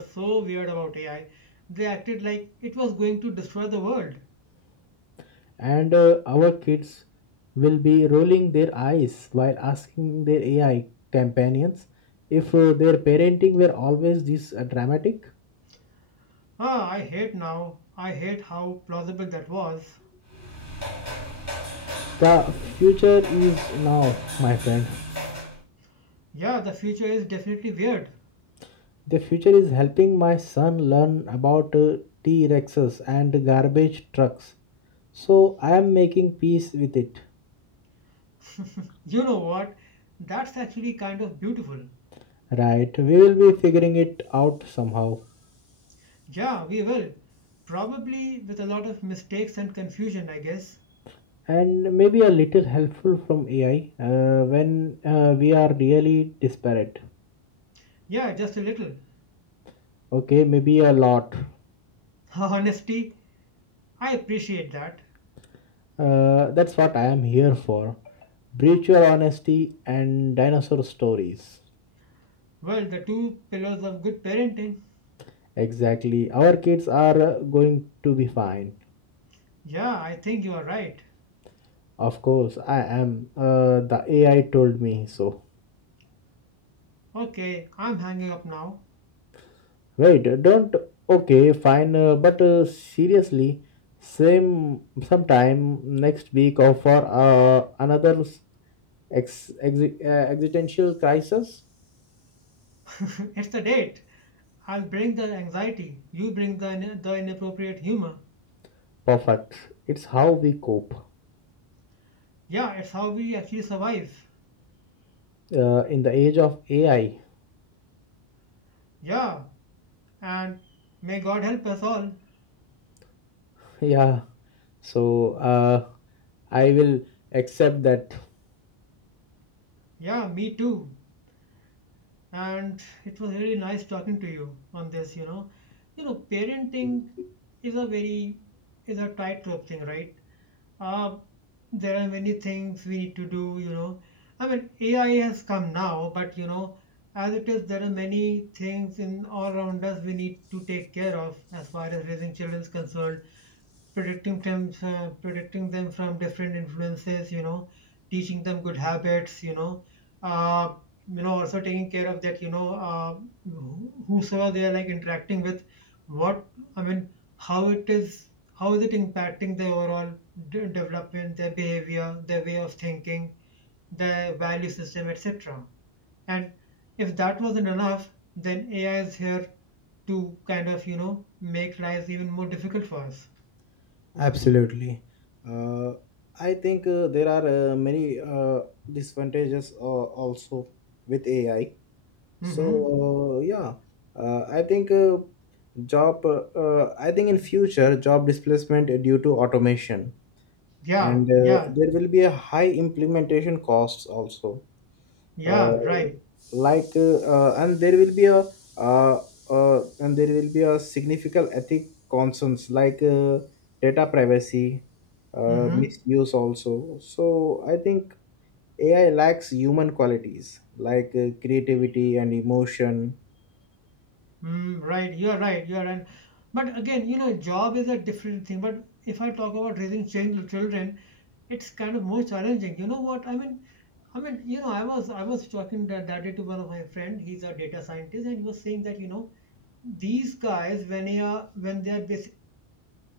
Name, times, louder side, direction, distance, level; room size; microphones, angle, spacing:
voice 1, 0.0-1.3 1.7-4.2 16.6-20.0 26.3-28.1 38.4-39.7 40.2-41.9 46.3-47.2 47.7-50.7 58.1-59.0 62.3-63.1 64.0-65.0 72.6-74.8 79.6-81.0 87.1-88.8 102.9-104.0 104.6-108.2 112.5-114.2 119.0-119.5 120.2-120.5 121.0-122.2 130.0-130.9 132.3-135.4 136.0-137.1 137.6-138.4 138.9-140.1 140.8-141.2 141.7-144.0 144.4-146.8 147.1-153.2 154.0-157.6 158.1-159.8 160.2-160.8 161.1-165.6 166.1-167.0 167.4-168.2 168.6-173.3 173.9-175.6 176.3-176.5 177.0-178.1 178.4-179.5 180.1-183.2 192.4-192.9 200.8-201.7 205.4-206.2 215.5-215.9 224.4-226.3 226.5-231.0 231.5-233.6 234.1-239.3 239.8-242.3, right 1 dB, 20° right, 1.6 m, -28 dB
voice 2, 5.6-7.0 7.6-10.8 11.1-11.7 12.3-15.1 22.2-25.0 29.1-32.0 32.2-34.5 35.2-37.1 42.5-45.2 51.5-56.9 60.1-61.5 66.0-67.9 68.5-71.5 75.6-78.7 82.0-85.3 90.0-90.8 91.1-93.5 94.0-98.4 99.1-101.6 109.1-111.0 115.5-117.1 123.8-124.2 124.8-125.8 126.5-127.0 127.3-128.2 184.2-185.0 185.5-186.0 186.4-190.6 191.1-191.7 192.6-193.7 194.2-195.2 195.8-200.1 201.0-204.6 205.5-206.0 206.5-208.5 208.8-211.8 212.1-213.4 213.8-214.8 215.3-218.0 218.8-223.1, left 7 dB, 60° left, 0.7 m, -20 dB
sound 1, 20.3-25.6, equal, 25° left, 4.6 m, -34 dB
10.0 x 7.6 x 2.9 m
omnidirectional pair, 1.0 m